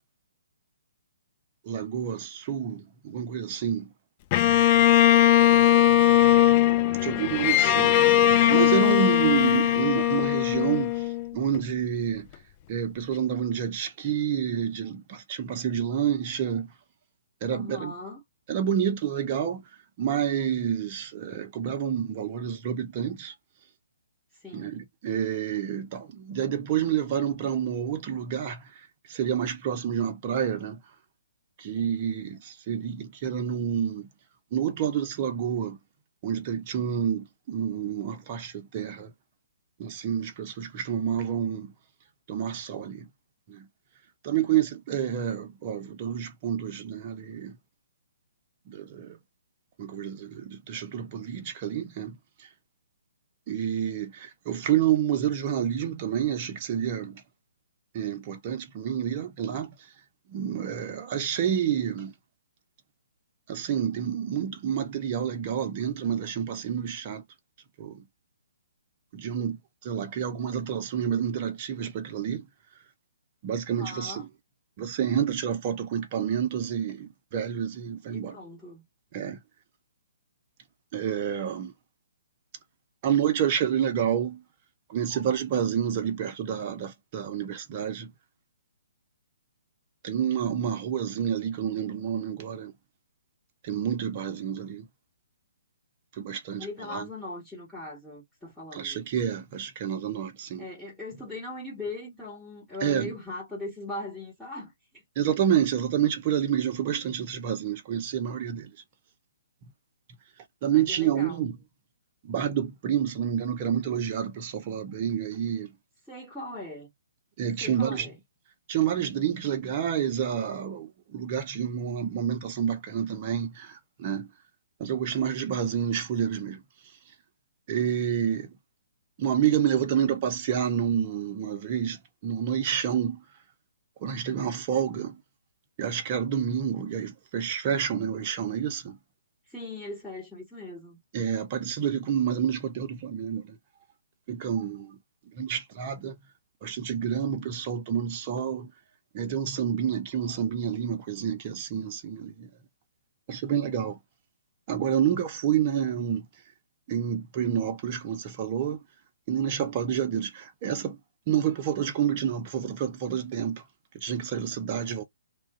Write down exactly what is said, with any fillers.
Lagoa Sul, alguma coisa assim. Tinha algum nome assim. Mas era um- uma, uma região onde é, pessoas andavam de jet ski, de, tinha um passeio de lancha. Era, era, Aham. era bonito, legal, mas é, cobravam valores exorbitantes, né? Sim. E, tal. E aí depois me levaram para um outro lugar que seria mais próximo de uma praia, né? Que seria que era num, no outro lado dessa lagoa, onde te- tinha um- um- uma faixa de terra, assim, as pessoas costumavam tomar sol ali, né? Também conheci, é, óbvio, todos os pontos, né, ali, da, da- como é que eu vou dizer, de- da estrutura política ali, né? E eu fui no Museu de Jornalismo também, achei que seria é, importante para mim ir lá. É, achei, assim, tem muito material legal lá dentro, mas achei um passeio meio chato. Tipo, podiam, sei lá, criar algumas atrações mais interativas para aquilo ali. Basicamente você, Aham. você entra, tira foto com equipamentos e velhos e vai E embora. pronto. É, é, à noite eu achei ali legal, conheci vários barzinhos ali perto da, da, da universidade. Tem uma, uma ruazinha ali que eu não lembro o nome agora. Tem muitos barzinhos ali. Fui bastante Ali pra pela lá. Asa Norte, no caso, que você tá Acho falando. que é, acho que é Nada Norte, sim. É, eu, eu estudei na U N B, então eu era É, meio rata desses barzinhos, sabe? exatamente, exatamente por ali mesmo. Eu fui bastante nesses barzinhos, conheci a maioria deles. Também Mas é tinha legal. um Bar do Primo, se não me engano, que era muito elogiado, o pessoal falava bem. Aí Sei qual é. é, Sei tinham qual vários, é. tinham vários drinks legais, a, o lugar tinha uma, uma ambientação bacana também, né? Mas eu gostei mais dos barzinhos fuleiros mesmo. E uma amiga me levou também para passear num- uma vez no, no Eixão, quando a gente teve uma folga, e acho que era domingo, e aí fech- fecham, né, o Eixão, não é isso? Sim, eles fecham, isso mesmo. É parecido aqui com mais ou menos com o aterro do Flamengo, né? Fica uma grande estrada, bastante grama, o pessoal tomando sol, e aí tem um sambinha aqui, um sambinha ali, uma coisinha aqui assim, assim, ali. Achei bem legal. Agora, eu nunca fui, né, um- em Perinópolis, como você falou, e nem na Chapada dos Veadeiros. Essa não foi por falta de convite, não, por falta, por falta de tempo, porque tinha que sair da cidade,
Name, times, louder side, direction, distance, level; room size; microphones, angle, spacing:
voice 1, 1.7-3.9 7.0-7.9 8.5-11.0 11.3-12.3 12.7-16.7 17.4-17.9 18.5-19.6 20.0-23.3 24.5-28.6 29.1-30.8 31.6-34.1 34.5-35.8 36.2-39.1 39.8-41.7 42.3-43.1 43.5-43.7 44.2-47.5 48.7-49.2 49.8-52.2 53.5-57.2 57.9-59.7 60.3-62.1 63.5-67.2 67.8-68.0 69.1-69.6 69.8-72.5 73.4-74.2 74.8-78.4 79.1-79.4 80.9-81.7 83.0-84.4 84.9-88.1 90.0-92.7 93.6-94.9 96.2-97.0 98.7-100.6 102.8-103.1 105.2-108.7 110.6-111.6 112.2-115.7 117.4-118.1 118.7-124.3 124.8-126.6 127.7-128.5 129.2-133.2 134.0-135.2 135.8-139.0 141.1-143.6 144.3-145.0 145.4-146.1 146.6-148.7 149.1-152.5 153.3-154.0 154.7-156.3 156.9-158.8 159.3-161.0 161.3-163.6 163.9-165.0, right 9 dB, 40° right, 0.7 m, -28 dB
Bowed string instrument, 4.3-11.6, left 12 dB, 35° left, 0.3 m, -20 dB
voice 2, 6.9-8.6 17.5-18.2 24.3-24.9 73.7-74.3 78.1-78.8 96.6-99.1 100.6-105.0 110.7-111.5 116.1-116.9 117.6-118.2 139.5-141.0, left 2 dB, ahead, 1.4 m, -40 dB
2.5 x 2.2 x 3.6 m
hypercardioid pair, 140°, 0 cm